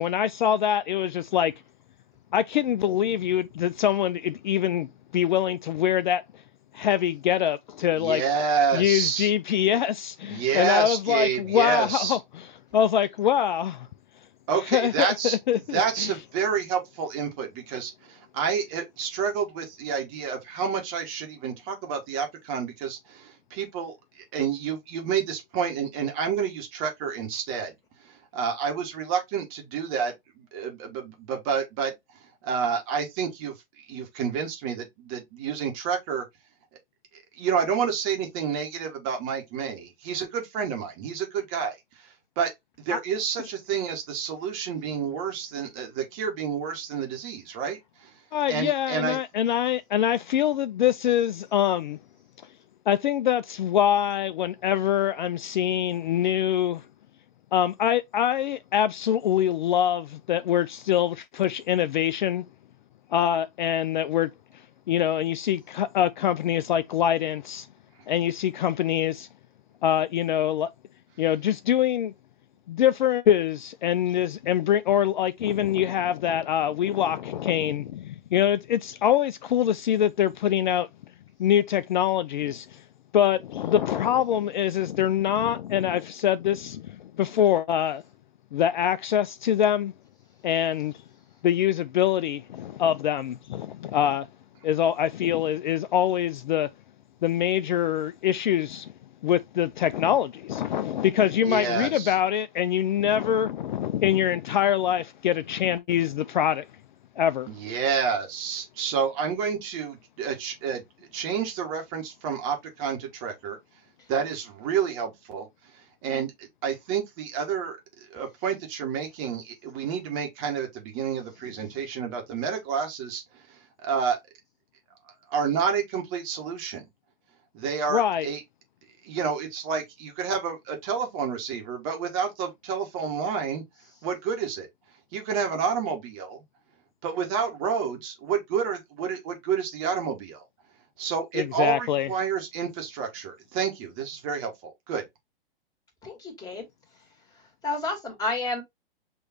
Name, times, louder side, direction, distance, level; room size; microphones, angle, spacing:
voice 1, 0.0-1.5 2.3-6.2 6.7-8.2 8.7-12.2 12.7-13.9 14.7-15.1 15.5-15.8 42.9-43.0 48.3-52.0 52.9-56.8 57.5-62.4 63.1-64.3 64.9-67.7 68.1-69.3 69.8-70.7 71.2-72.1 72.7-80.9 81.4-82.8 83.1-88.0 88.5-89.9 90.4-91.0 91.4-94.3 94.6-96.7 97.2-98.9 99.2-106.6 107.2-107.5 127.9-128.3 141.4-142.1, left 10 dB, 55° left, 0.4 m, -24 dB
voice 2, 8.0-9.3 10.2-12.2 14.5-15.4 15.7-36.3 37.3-48.2 48.5-49.2 101.4-102.2 107.5-113.6 114.1-124.2 125.1-126.9 127.5-128.4 129.0-133.6 134.0-136.4 137.0-140.4 141.0-145.1, right 6 dB, 35° right, 1.6 m, -29 dB
voice 3, 146.0-146.6 147.3-148.6, left 2 dB, 10° left, 2.1 m, -31 dB
6.2 x 3.0 x 2.8 m
figure-of-eight pair, 120°, 29 cm